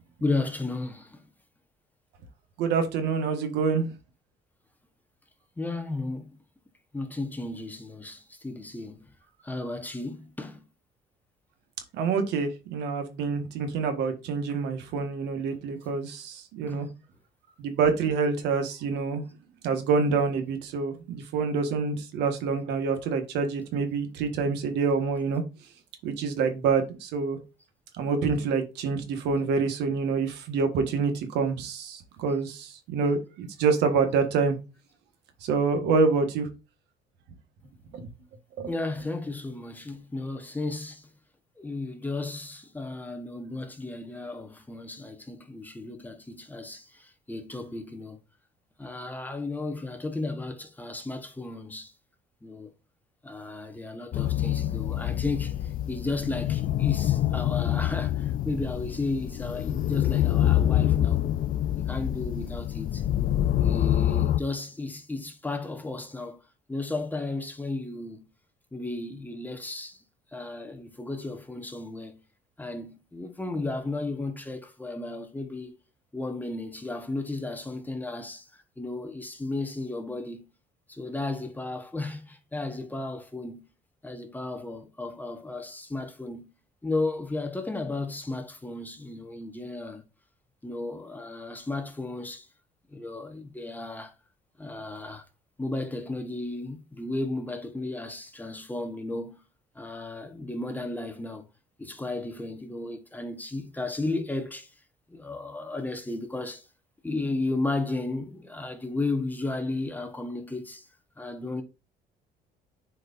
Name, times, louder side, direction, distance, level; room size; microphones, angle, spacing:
voice 1, 0.2-1.2 5.6-6.4 6.9-9.1 9.4-10.6 16.7-16.9 38.7-41.1 41.6-48.2 48.8-51.9 52.4-52.7 53.2-61.2 61.9-63.0 63.6-66.4 66.7-68.2 68.7-70.0 70.3-72.2 72.6-75.7 76.1-78.5 78.8-80.5 80.9-83.6 84.0-86.5 86.8-90.0 90.6-92.5 92.9-94.1 94.6-95.2 95.6-99.4 99.7-101.4 101.8-104.7 105.1-106.6 107.0-110.9 111.2-111.6, left 2 dB, 10° left, 1.2 m, -34 dB
voice 2, 2.6-3.9 11.9-16.9 17.6-19.2 19.6-25.4 26.0-27.4 28.0-34.6 35.4-36.5 37.9-38.1 38.6-38.7, right 5 dB, 85° right, 1.6 m, -27 dB
sound 1, 54.1-64.4, left 12 dB, 55° left, 0.4 m, -26 dB
7.5 x 4.8 x 2.6 m
cardioid pair, 110°, 17 cm